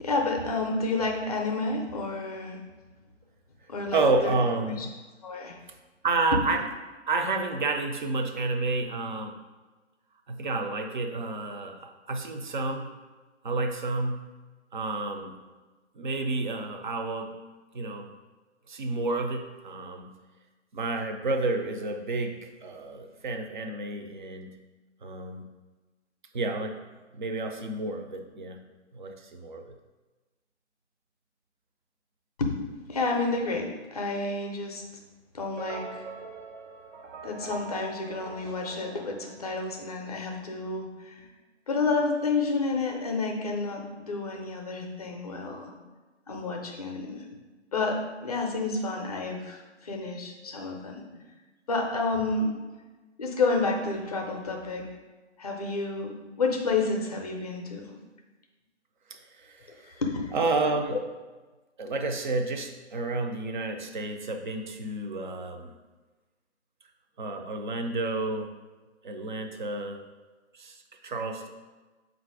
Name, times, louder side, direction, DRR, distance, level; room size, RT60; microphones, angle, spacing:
voice 1, 0.0-2.6 3.7-4.3 4.8-4.9 5.2-5.6 32.4-32.5 32.8-34.8 35.3-35.8 37.2-41.3 41.7-45.7 46.3-47.2 47.7-51.0 51.7-52.5 53.2-54.8 55.4-57.9 60.0-60.3 60.9-61.0, left 3 dB, 35° left, 2 dB, 0.5 m, -30 dB
voice 2, 3.9-4.8 6.0-6.7 7.1-9.3 10.3-12.9 13.4-14.3 14.7-15.4 16.0-17.3 17.7-18.1 18.7-20.2 20.7-24.6 25.0-25.5 26.3-26.8 27.2-28.6 28.9-29.7 59.1-60.0 60.3-61.0 61.8-65.7 67.2-68.5 69.0-70.0 70.5-70.8 71.0-71.5, right 3 dB, 45° right, 5 dB, 0.4 m, -30 dB
sound 1, 35.6-39.9, right 4 dB, 75° right, 0.8 m, -43 dB
3.8 x 2.5 x 4.6 m, 1.2 s
hypercardioid pair, 160°, 36 cm